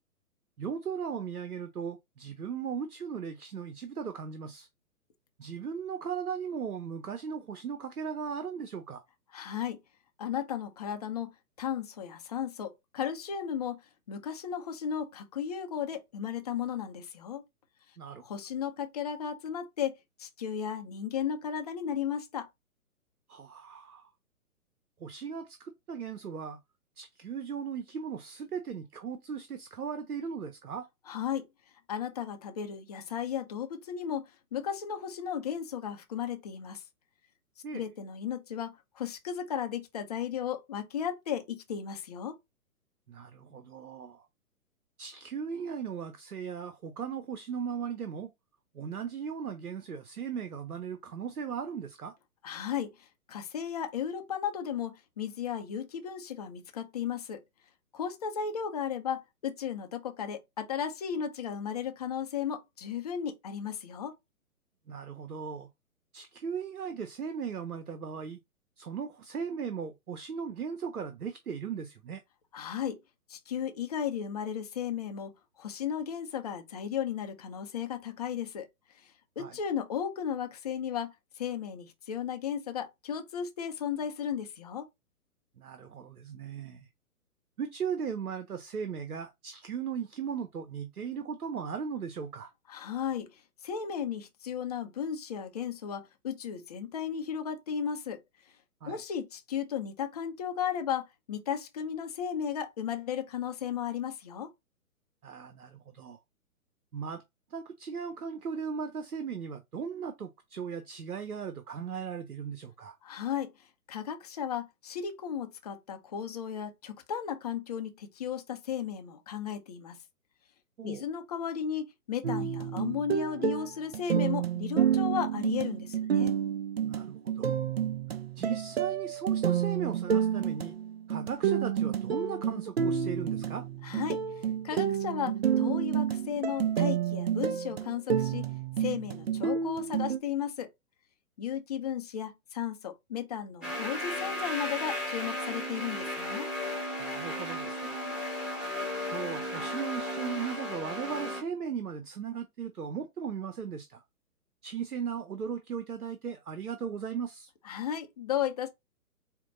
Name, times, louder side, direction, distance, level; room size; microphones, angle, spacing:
voice 1, 0.6-4.7 5.4-9.0 18.0-18.2 23.3-24.1 25.0-26.6 27.0-30.9 37.6-37.8 43.1-44.3 45.0-48.3 48.7-52.1 64.9-65.7 66.1-68.4 68.8-72.2 79.4-79.6 85.6-86.9 87.6-92.5 98.8-99.0 105.2-106.2 106.9-107.2 107.5-113.0 120.8-121.0 126.8-127.7 128.4-130.8 131.1-133.7 147.0-148.2 149.1-154.0 154.6-157.5, right 7 dB, 80° right, 0.8 m, -37 dB
voice 2, 9.3-9.8 10.2-11.3 11.6-13.8 14.1-17.4 18.2-19.9 20.2-22.5 31.1-31.5 31.9-36.8 37.7-42.4 52.4-57.4 57.9-64.1 72.5-73.0 73.3-75.3 75.6-78.7 79.0-79.1 79.4-84.9 92.7-98.2 98.9-104.5 113.0-113.5 113.9-120.0 120.8-126.3 133.8-138.4 138.8-140.7 141.4-146.5 157.7-158.7, left 8 dB, 25° left, 0.6 m, -35 dB
sound 1, 122.2-140.2, right 8 dB, 45° right, 0.5 m, -29 dB
sound 2, 143.6-151.4, left 1 dB, ahead, 1.1 m, -35 dB
4.3 x 2.2 x 3.9 m
figure-of-eight pair, 130°, 45 cm